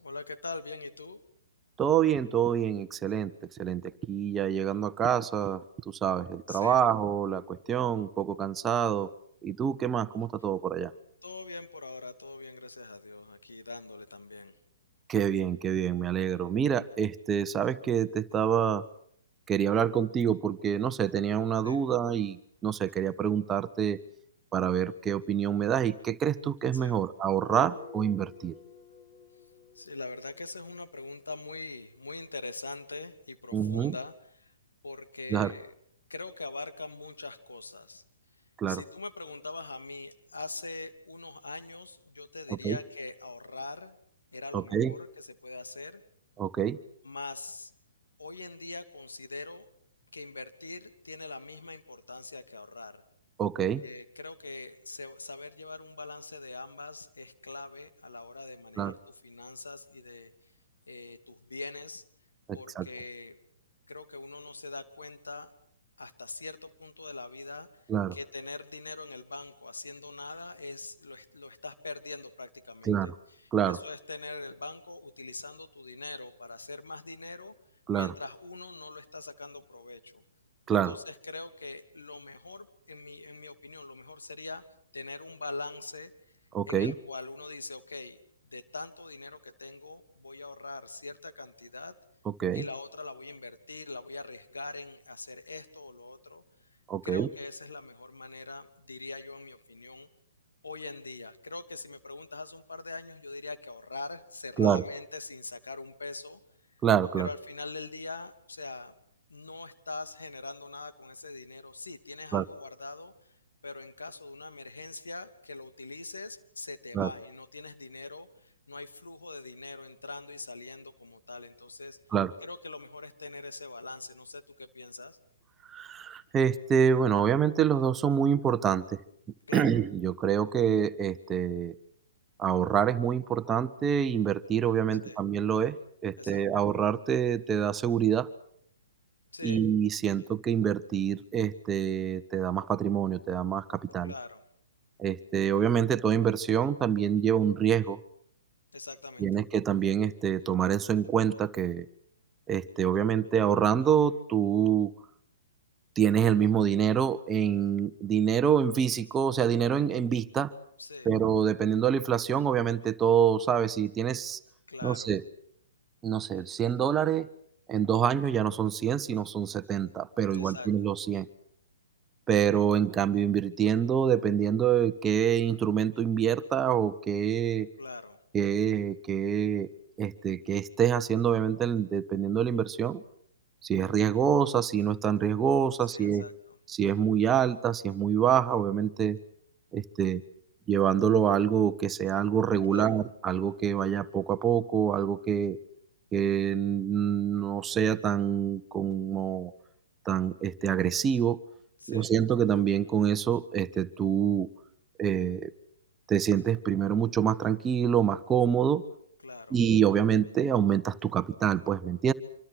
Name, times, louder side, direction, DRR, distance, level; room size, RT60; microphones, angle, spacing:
voice 1, 0.0-1.2 6.5-6.8 11.2-14.5 21.6-21.8 26.7-27.0 29.7-34.5 34.8-35.7 36.1-38.0 38.7-44.0 44.3-46.0 47.0-47.7 48.2-49.7 50.1-53.0 53.8-60.3 60.9-62.0 62.5-63.4 63.9-65.5 66.0-67.7 68.1-73.1 73.4-77.5 77.9-80.2 80.7-84.6 84.9-86.1 86.7-88.2 88.4-91.9 92.5-96.4 97.0-100.1 100.6-106.4 107.2-108.9 109.3-113.1 113.6-122.0 122.4-125.2 129.5-129.8 135.0-135.2 136.2-136.4 139.3-139.6 144.0-144.4 148.7-149.4 160.8-161.1 164.7-165.1 170.3-170.7 177.8-178.2 185.9-186.5 192.7-193.0 201.8-202.1 209.2-209.6, left 3 dB, 85° left, 9 dB, 2.7 m, -42 dB
voice 2, 1.8-3.3 3.6-9.1 9.4-10.9 15.1-18.8 19.5-24.0 24.5-28.5 33.5-33.9 35.3-35.5 38.6-38.8 42.6-42.8 44.5-44.9 46.4-46.8 53.4-53.8 58.8-58.9 62.5-62.9 67.9-68.1 72.9-73.1 73.5-73.8 77.9-78.1 80.7-81.0 86.5-86.9 92.3-92.6 96.9-97.3 104.6-104.8 106.8-107.3 112.3-112.4 116.9-117.1 122.1-122.3 125.7-129.0 129.5-131.7 132.4-135.8 136.0-138.3 139.4-144.1 145.0-148.0 149.2-151.9 152.5-154.9 156.0-160.5 161.0-164.4 164.8-165.2 166.0-167.3 167.7-171.3 172.3-177.7 178.3-179.7 180.0-183.0 183.6-186.2 186.7-189.2 189.7-190.2 190.7-195.6 196.1-199.5 200.0-201.4 201.9-204.5 205.0-205.5 206.1-208.9 209.5-212.1, right 8 dB, 15° right, 12 dB, 1.4 m, -26 dB
Guitar, 27.5-31.0, left 6 dB, 45° left, 4.6 m, -49 dB
26.5 x 24.5 x 6.2 m, 0.65 s
hypercardioid pair, 130°, 0 cm